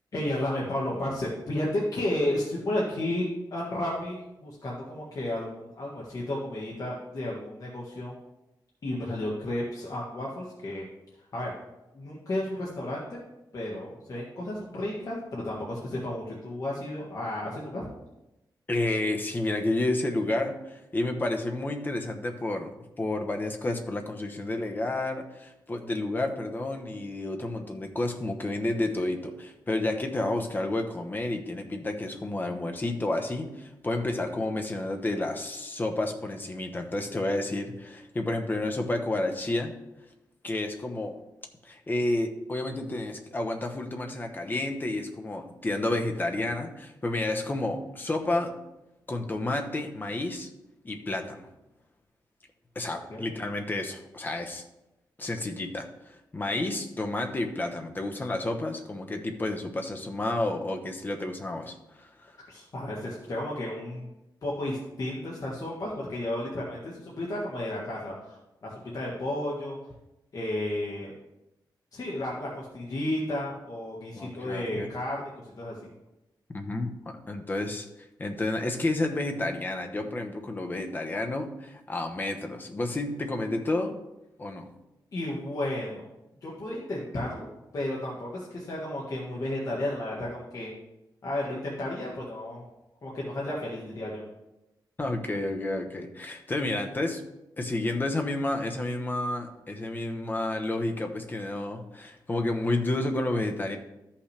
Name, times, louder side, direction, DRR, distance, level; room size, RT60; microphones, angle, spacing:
voice 1, 0.1-8.1 8.8-10.8 11.3-11.5 11.9-13.2 13.5-17.9 52.9-53.3 62.5-64.1 64.4-69.8 70.3-71.1 71.9-75.9 85.1-86.1 86.4-87.5 87.7-90.7 91.2-92.6 93.0-94.2, left 1 dB, 50° left, -4 dB, 1.6 m, -33 dB
voice 2, 18.7-22.7 23.0-39.8 40.4-41.2 41.6-48.6 49.1-50.5 50.8-51.5 52.7-54.6 55.2-62.3 74.1-74.9 76.5-77.9 78.2-84.0 84.4-84.7 95.0-97.2 97.6-103.8, left 2 dB, 25° left, 4 dB, 1.0 m, -30 dB
13.5 x 5.8 x 3.4 m, 0.95 s
wide cardioid pair, 125°, 8 cm